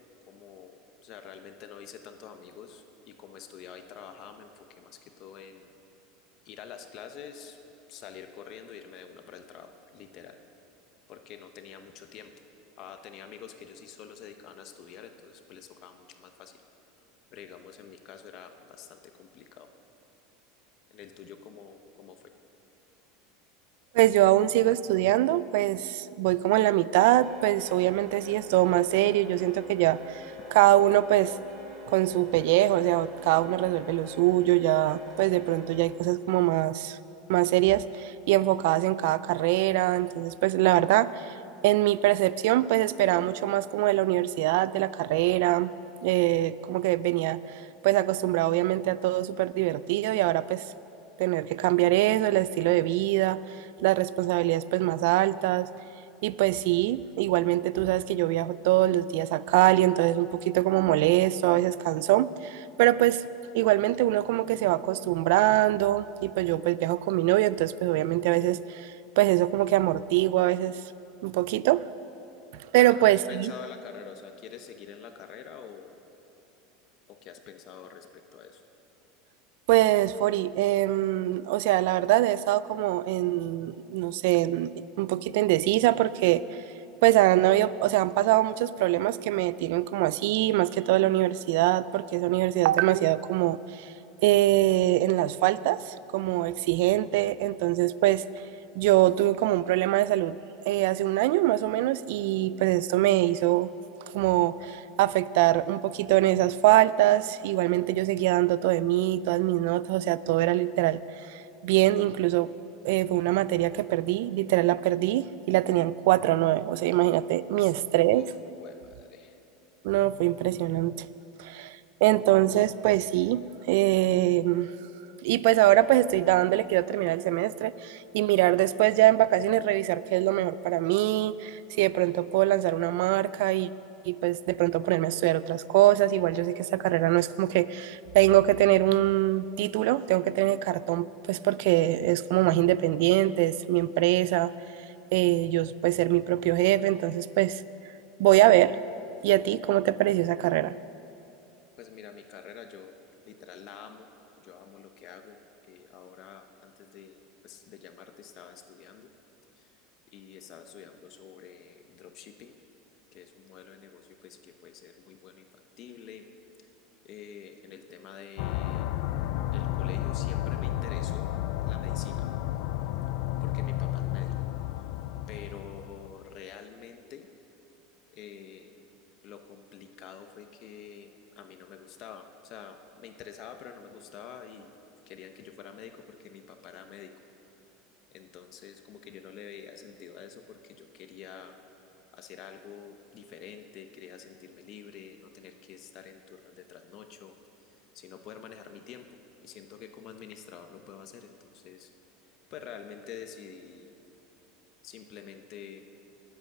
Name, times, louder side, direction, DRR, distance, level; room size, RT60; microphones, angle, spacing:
voice 1, 0.3-0.7 1.0-5.7 6.4-7.6 7.9-10.4 11.1-12.3 12.8-16.6 17.3-19.7 20.9-22.2 72.8-76.0 77.1-78.6 117.6-117.7 118.1-119.4 151.8-153.0 153.3-154.1 154.4-155.4 155.7-159.1 159.5-159.7 160.1-162.5 163.1-165.4 165.8-166.2 167.0-168.9 169.5-171.3 171.7-172.2 173.4-174.3 174.8-174.9 175.3-177.3 178.1-178.8 179.2-184.7 185.1-187.1 188.1-191.5 192.1-197.3 197.6-197.7 197.9-199.0 199.4-201.9 202.5-203.9 204.8-205.8, left 8 dB, 45° left, 6 dB, 0.9 m, -47 dB
voice 2, 23.9-31.3 31.9-37.0 37.3-41.4 41.6-45.7 46.0-50.6 51.2-55.7 56.2-63.2 63.5-70.8 71.2-71.9 72.5-73.5 79.7-84.7 85.0-86.4 87.0-93.9 94.2-98.2 98.8-100.4 100.7-103.7 104.1-112.5 112.8-118.3 119.8-121.1 121.4-124.7 125.2-133.7 134.1-144.5 145.1-147.6 148.2-148.8 149.2-150.8, right 15 dB, 70° right, 18 dB, 0.4 m, -23 dB
sound 1, 26.9-35.8, left 2 dB, 30° right, 3.3 m, -45 dB
sound 2, 168.4-176.2, left 14 dB, 65° left, 0.4 m, -31 dB
19.0 x 8.2 x 6.6 m, 3.0 s
supercardioid pair, 145°, 0 cm